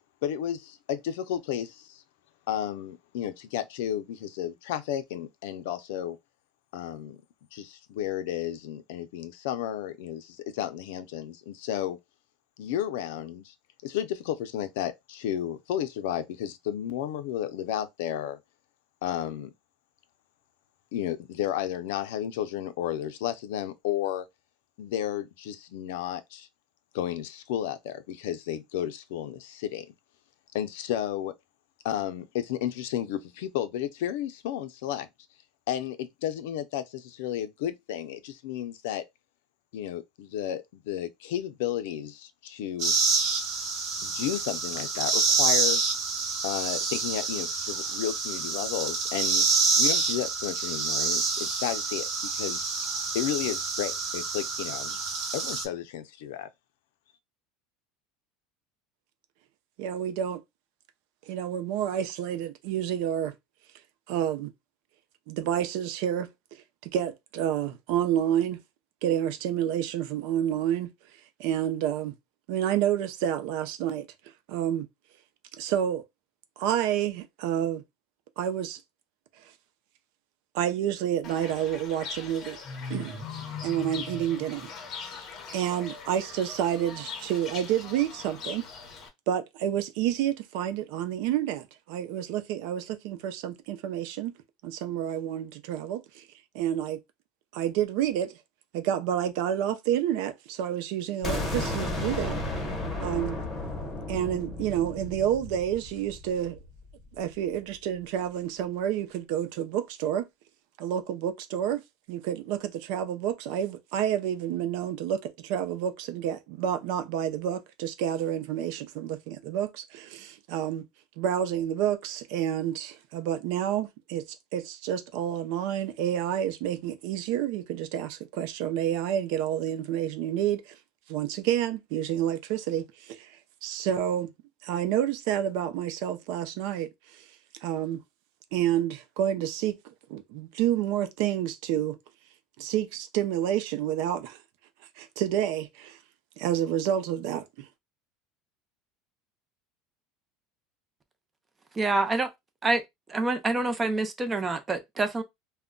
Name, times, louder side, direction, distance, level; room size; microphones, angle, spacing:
voice 1, 0.2-2.0 2.5-6.2 6.7-7.2 7.5-12.0 12.6-13.5 13.8-18.4 19.0-19.5 20.9-24.3 24.8-26.5 26.9-29.9 30.5-31.3 31.8-35.1 35.7-39.0 39.7-42.9 44.0-45.8 46.4-49.4 49.8-52.7 53.1-55.0 55.3-56.5, left 11 dB, 85° left, 0.4 m, -32 dB
sound 1, 42.8-55.7, right 4 dB, 50° right, 1.1 m, -27 dB
voice 2, 59.8-60.4 61.3-63.3 64.1-64.5 65.3-68.6 69.0-70.9 71.4-72.1 72.5-74.1 74.5-74.9 75.6-76.0 76.6-77.8 78.4-78.8 80.5-82.6 82.9-83.2 83.6-84.7 85.0-85.2 85.5-88.7 89.3-94.3 94.6-96.2 96.5-97.0 97.5-98.4 98.7-102.4 103.0-103.4 104.1-106.6 107.1-110.3 110.8-111.8 112.1-120.8 121.2-124.2 124.5-130.7 131.1-133.4 133.6-134.3 134.6-137.2 137.6-138.0 138.5-139.8 140.1-142.0 142.6-144.4 145.0-146.0 146.4-147.7, right 10 dB, 70° right, 0.5 m, -29 dB
Fowl / Bird, 81.2-89.1, left 5 dB, 35° left, 0.7 m, -40 dB
sound 2, 101.2-107.0, left 2 dB, 20° left, 1.1 m, -33 dB
voice 3, 151.7-152.3 152.6-152.8 153.1-155.2, right 2 dB, 15° right, 0.5 m, -26 dB
2.2 x 2.1 x 3.7 m
supercardioid pair, 140°, 0 cm